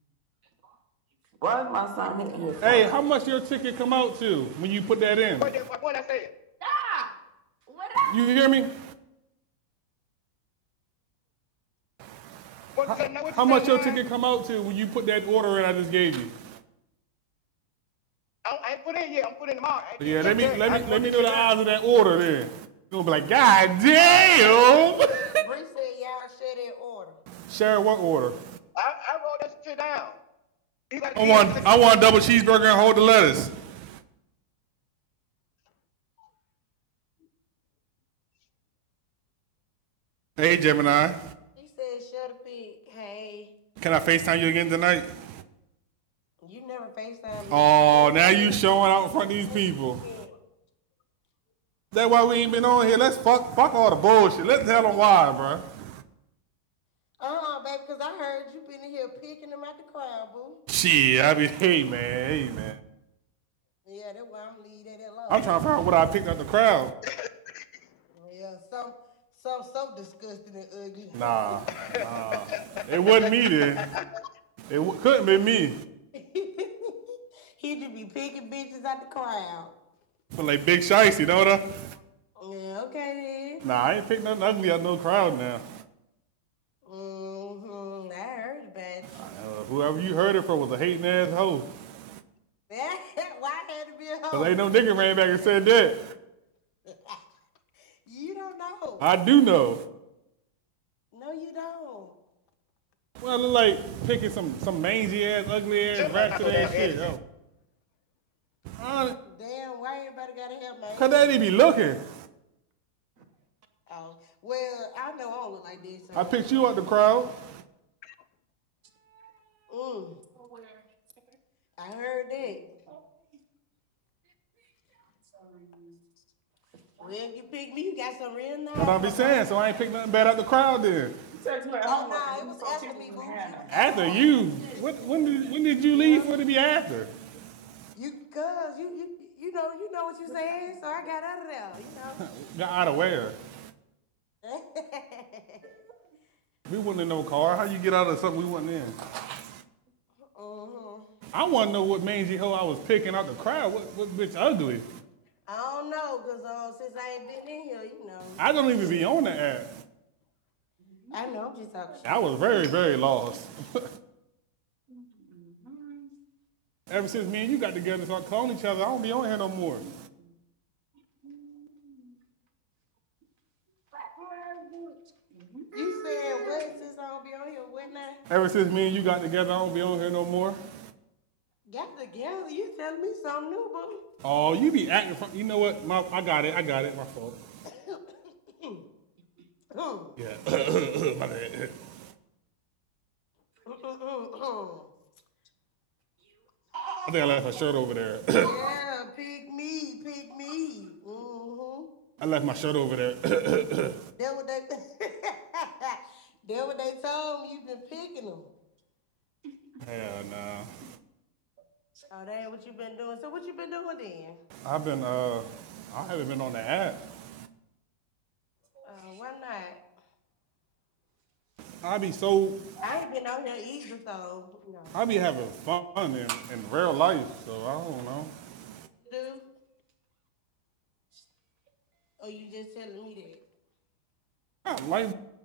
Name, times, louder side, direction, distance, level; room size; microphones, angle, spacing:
voice 1, 1.4-3.0 6.6-7.1 7.7-8.2 119.0-119.4 119.6-119.8 120.4-120.8 122.9-123.0 125.3-126.0 127.0-127.1 129.7-129.8 131.4-134.2 134.6-134.8 138.4-138.5 145.6-146.0 160.9-161.2 161.7-162.0 162.5-162.6 163.1-163.4 164.9-166.1 169.8-169.9 171.2-172.2 173.9-175.0 175.3-176.8 177.8-178.0 182.4-182.5 196.7-197.6 198.4-198.8 200.4-200.5 209.4-209.5 212.0-212.1 218.8-219.2 222.8-223.1 229.1-229.2, right 6 dB, 50° right, 1.3 m, -34 dB
voice 2, 2.6-5.4 8.1-8.9 12.0-12.8 13.4-16.6 20.0-22.7 22.9-25.4 27.4-28.6 31.2-34.0 40.4-41.3 43.8-45.4 47.5-50.1 51.9-55.6 60.7-62.8 65.3-66.9 71.1-71.6 72.0-72.5 72.9-73.8 74.6-75.8 80.3-81.9 83.6-85.8 89.1-92.2 94.3-96.1 99.0-99.8 103.2-107.2 108.7-109.1 111.0-112.3 116.1-117.6 128.7-131.5 133.7-137.9 142.0-143.7 146.7-149.6 151.2-155.0 158.4-159.8 162.0-164.0 166.9-170.1 178.3-180.9 184.2-187.7 190.2-192.1 197.1-198.5 202.2-204.1 209.9-211.0 214.5-217.5 221.6-222.7 224.9-228.9 234.7-235.1, right 11 dB, 85° right, 1.4 m, -23 dB
voice 3, 5.4-6.3 12.8-14.0 18.4-21.6 24.0-24.6 28.7-30.2 30.9-31.4 36.2-36.3 67.0-67.7 71.7-72.9 73.2-73.3 73.8-74.3 74.8-74.9 105.9-107.1 118.0-118.1, left 13 dB, 90° left, 1.5 m, -30 dB
voice 4, 24.7-27.2 41.6-43.5 46.4-49.6 50.0-50.4 57.2-60.6 63.9-65.6 68.1-68.9 69.4-71.6 76.1-79.7 82.4-83.6 86.8-89.4 92.7-94.8 95.6-95.8 96.8-97.2 97.8-99.1 101.1-102.1 109.3-111.4 113.9-116.7 119.7-120.2 121.8-122.6 127.0-129.4 131.9-134.3 134.7-134.9 135.9-136.3 137.9-142.2 144.4-145.8 150.3-151.1 155.5-158.4 158.8-159.1 161.1-162.3 175.7-178.2 181.7-184.0 186.8-186.9 187.6-188.3 188.6-188.8 189.7-190.1 193.7-194.9 198.3-201.9 204.2-208.5 210.1-210.3 212.1-214.4 218.8-219.8 222.8-225.0 229.1-229.4 232.2-233.4, left 7 dB, 65° left, 1.3 m, -36 dB
11.5 x 8.0 x 5.4 m
omnidirectional pair, 2.2 m